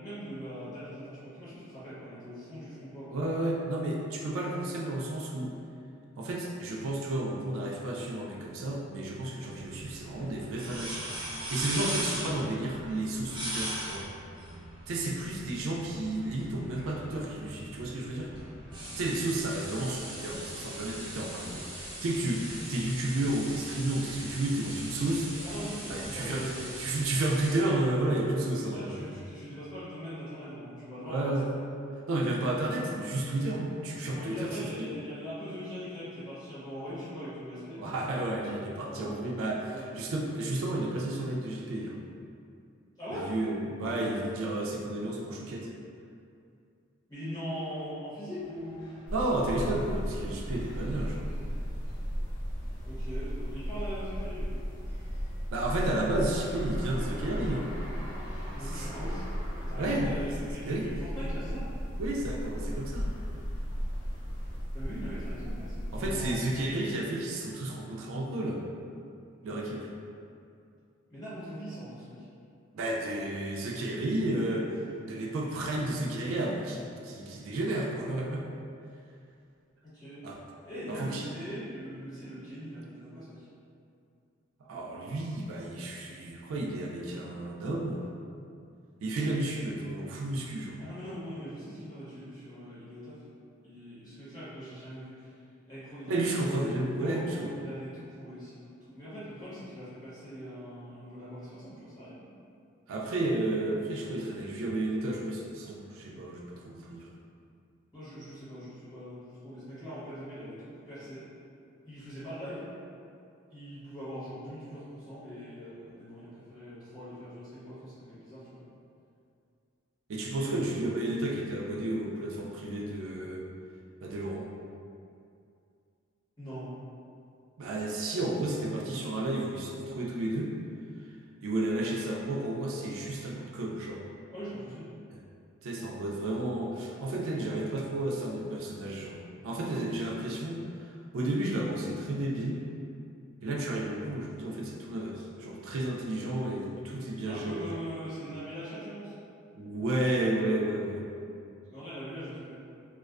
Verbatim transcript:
Même de la date de l'ouverture, je sais pas si tu te rappelles quand on était au fond du fond, quoi. Ouais, ouais, non, mais tu peux pas le concept dans le sens où, en fait, je pense, tu vois, on n'arrive pas à suivre un mec comme ça, mais je pense que les gens qui le suivent, c'est vraiment des vrais fanatiques. Et c'est gens qui sont pas dans le délire, les sous-speakers, tu vois. Tu sais, c'est plus des gens qui, limite, n'ont même pas Twitter qui le suivent, tu vois ce que je veux dire? Tu sais, les sauces, ça reste vraiment sur Twitter, sans jamais Twitter, par exemple. Tu sais que tu es youtubeur ou t'es streamer ou qu'est-ce que tu veux, t'es dans une sauce, bah, tu fermes tu, tu fermes Twitter, euh, voilà, il y a plus de sauce. Hein. Ouais, je, je, je dépasse pas le domaine d'internet, donc tu vois. Ouais, ouais. Non, mais même pas internet, juste Twitter. Tu fermes Twitter. Il y a un peu de Kian quand même qui est parti un peu en rage, je crois, avec le U S B. Ouais, ouais, il est parti en rage. Bah, justement, justement, il est passé sur le net de J P. Ah ouais? Il a vu, ouais, il a vu dire ses condoléances pour Chouquette. Mais il est mis en, en physique ou? Non, en téléphone, parce que J P était pas bien, je crois. Ok, il parle à la bah, en fait, à la base, J P, il vient de ce qu'il y a. Ouais, c'est terrible. Oui, ça a commencé comme ça. En fait, c'est The K P qui a fait qu'ils se sont tous rencontrés entre eux, là. Leur équipe. Mais Naruto Lee, c'est en truc. Bah, The K P, euh, de l'époque prime de The K P, avant qui, qui, qui dégénère, quoi. Ok. Ah. Et il a qui... c'est le Kenny, là, il a quoi ça? Alors, lui, bah, il, je, je crois qu'il est avec un homme. Et il fait de la muscu, en full muscu, je crois. Ah, mais non, non, mais je sais qu'il fait de la muscu, il est au taf. Il est... Parce que ça, j'ai jamais vu. Avec Ronnie. Et lui, je comprends déjà. Ouais, je comprends. Il avait tout pour réussir. Tout. Mais en fait, le problème, c'est qu'il a fait passer un, une bonne à soixante, j'en sais rien. Après, euh, après, je crois qu'il s'appelle Julien Benedetta, je crois que c'est je sais pas, je sais pas trop vous dire. Moi, je, je sais pas, je sais pas trop. Mais ce mec-là, en fait, il avait tout pour percer. Il faisait pas de live. Il pouvait avoir genre deux youtubeurs qui ressemblent et il a, mais bon, il a préféré troll et faire je ne sais quoi quand ça devenait bizarre, tu vois. Et tu penses quoi de Julien Benedetta qui était abonné aux plateformes privées de, bah, de Laurent? Non. Bah si, en gros c'était parti sur un live où ils se sont retrouvés tous les deux et où elle a lâché ça. Moi pour moi c'est juste un coup de com', genre. Ouais, je pense aussi. Tu sais, c'est en mode vraiment... En fait, elle, j'arrive pas trop à ça, mon personnage, genre. En fait, j'ai l'impression... Au début, je la pensais très débile. Et là, tu arrives au moment où je me dis, en fait, c'est tout l'inverse. Genre très intelligent et tout est bien géré. Euh, c'est Nabila Chat, tu penses? Ouais, ouais, ouais, ouais. Parce qu'en vrai, Nabila, je kiffe.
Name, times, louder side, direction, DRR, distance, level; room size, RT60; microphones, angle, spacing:
voice 1, 0.0-3.1 25.4-26.8 28.7-31.3 34.1-37.8 38.9-39.1 39.6-39.9 43.0-43.3 47.1-48.9 52.8-54.5 58.2-59.3 59.6-61.7 64.7-66.3 71.1-72.2 79.8-80.2 80.6-83.5 90.8-93.2 93.6-95.4 95.7-96.2 96.5-102.3 107.9-111.2 111.8-112.7 113.5-118.6 120.3-120.6 126.4-126.7 134.3-134.9 147.2-149.1 151.7-152.5, equal, 20° left, -14 dB, 1.1 m, -41 dB
voice 2, 3.1-5.5 6.2-14.1 14.9-18.3 19.0-25.3 25.9-26.5 26.8-29.1 31.1-31.5 32.1-34.9 37.8-42.0 43.1-45.7 49.1-51.2 55.5-57.7 58.6-58.9 59.8-60.1 60.7-60.9 62.0-63.1 65.9-68.6 69.4-69.9 72.7-78.4 80.2-80.4 80.9-81.3 84.6-88.0 89.0-90.8 96.1-97.5 102.9-107.1 120.1-123.4 124.0-124.5 127.6-130.5 131.4-134.0 135.1-135.2 135.6-139.2 139.4-142.6 143.4-147.7 149.5-151.1, right 1 dB, 75° right, -2 dB, 0.3 m, -32 dB
sound 1, 9.6-27.6, right 1 dB, 25° right, 0.5 m, -40 dB
sound 2, 48.4-64.6, equal, 80° left, 1.0 m, -51 dB
sound 3, 49.1-66.4, equal, 40° left, 0.4 m, -35 dB
2.4 x 2.2 x 2.4 m, 2.5 s
head